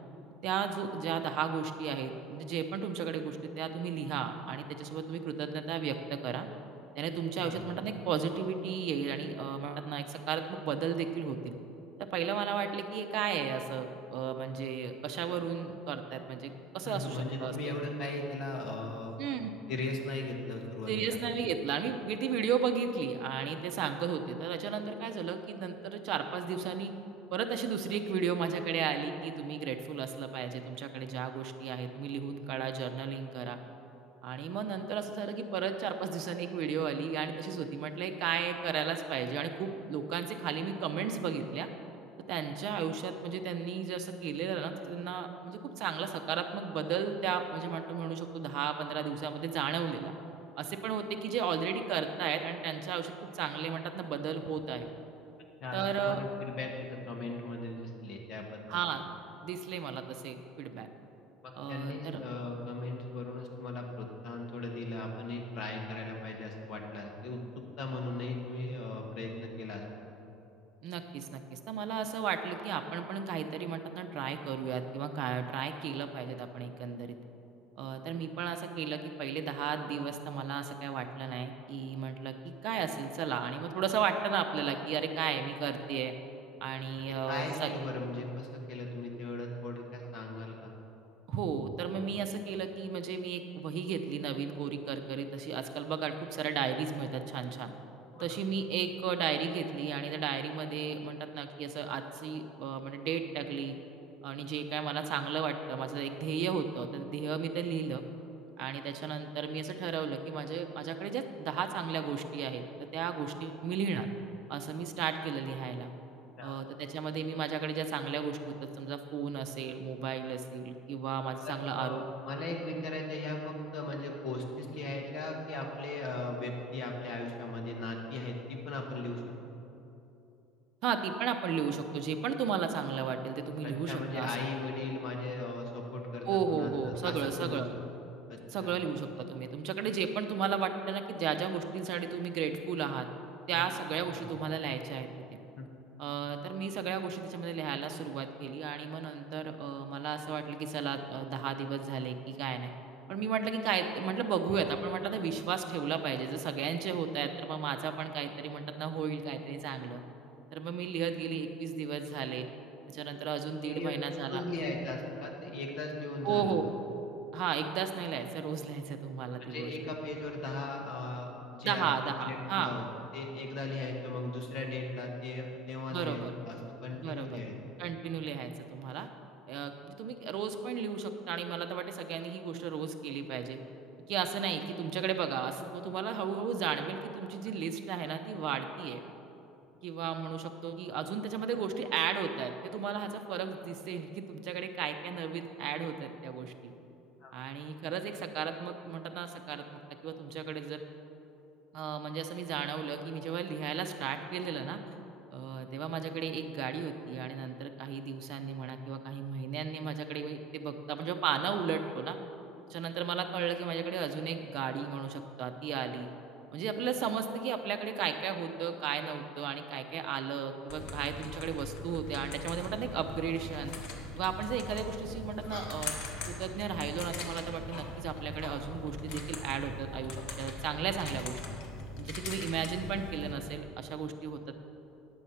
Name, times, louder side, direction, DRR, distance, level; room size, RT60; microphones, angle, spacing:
voice 1, 0.4-6.5 7.0-11.5 12.0-17.7 19.2-19.5 20.9-27.0 27.3-33.6 34.2-41.7 42.3-50.1 50.6-54.9 55.7-56.2 58.7-59.0 59.4-60.9 61.5-62.2 70.8-77.2 77.8-86.1 86.6-87.7 91.3-97.7 98.2-103.7 104.2-108.0 108.6-112.6 112.9-114.1 114.5-115.9 116.4-122.0 130.8-134.3 136.3-137.7 138.5-143.1 143.5-145.1 146.0-152.7 153.1-160.0 160.5-162.5 162.9-164.4 166.2-166.7 167.3-169.9 171.6-172.7 175.9-176.3 176.9-177.4 177.8-179.1 179.5-183.6 184.1-189.0 189.8-196.7 197.3-199.6 200.0-200.8 201.7-204.8 205.3-212.2 212.7-216.1 216.5-223.7 224.1-225.9 226.3-231.4 232.0-234.6, right 7 dB, 60° right, 7 dB, 0.6 m, -34 dB
voice 2, 16.8-19.1 19.7-21.2 55.6-58.6 61.4-69.8 87.0-90.7 98.1-98.3 116.4-116.6 121.4-129.2 133.6-137.7 138.3-138.7 143.5-143.6 144.0-144.3 145.6-145.7 163.6-163.9 164.3-166.5 169.5-172.8 173.1-177.5 188.0-188.1 197.2-197.4, left 2 dB, 45° left, 1 dB, 1.5 m, -38 dB
sound 1, 220.7-233.3, left 3 dB, 75° left, 1.4 m, -41 dB
10.0 x 7.8 x 5.6 m, 2.9 s
cardioid pair, 150°, 0 cm